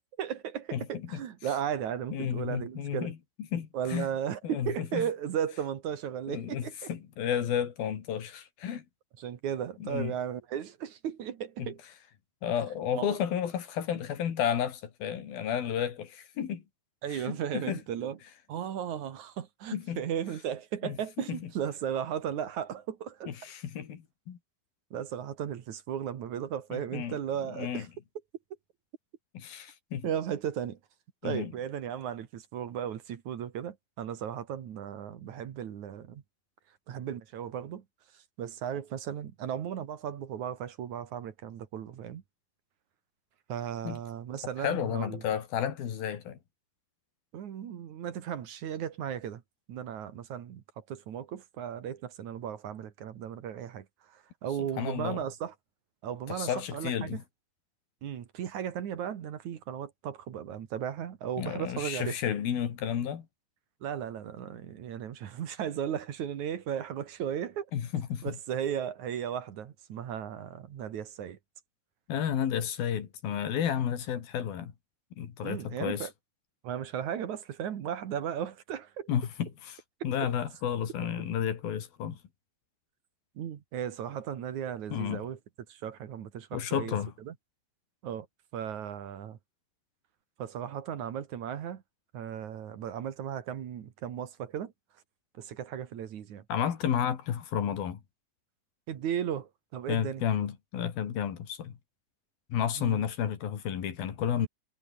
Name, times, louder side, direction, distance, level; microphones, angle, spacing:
voice 1, 0.2-3.1 3.7-6.9 9.2-11.8 12.9-13.2 17.0-18.2 18.5-23.3 24.9-27.9 30.0-30.8 31.2-36.2 36.9-37.8 38.1-42.2 43.5-45.2 47.3-49.4 49.7-55.5 56.0-57.2 58.0-62.2 63.8-67.7 68.2-71.4 75.4-76.1 76.6-79.1 80.0-80.3 83.4-85.4 85.7-87.3 88.0-88.3 88.5-89.4 90.4-91.8 92.1-94.7 95.4-96.4 98.9-100.2 102.8-103.0, right 9 dB, 60° right, 2.9 m, -36 dB
voice 2, 2.1-3.2 3.5-4.1 4.4-5.1 6.3-8.8 9.8-10.1 11.6-11.7 12.4-16.6 17.1-17.8 19.7-20.0 20.8-21.0 21.3-21.4 23.3-24.4 26.7-27.2 27.5-27.9 29.3-30.1 31.2-31.5 43.8-44.0 44.6-46.4 54.8-55.2 56.3-57.2 61.4-63.3 67.7-68.2 72.1-74.7 75.2-76.1 79.1-82.2 84.9-85.3 86.5-87.1 96.5-98.0 99.9-101.8 102.5-104.5, left 9 dB, 90° left, 4.4 m, -32 dB
omnidirectional pair, 4.1 m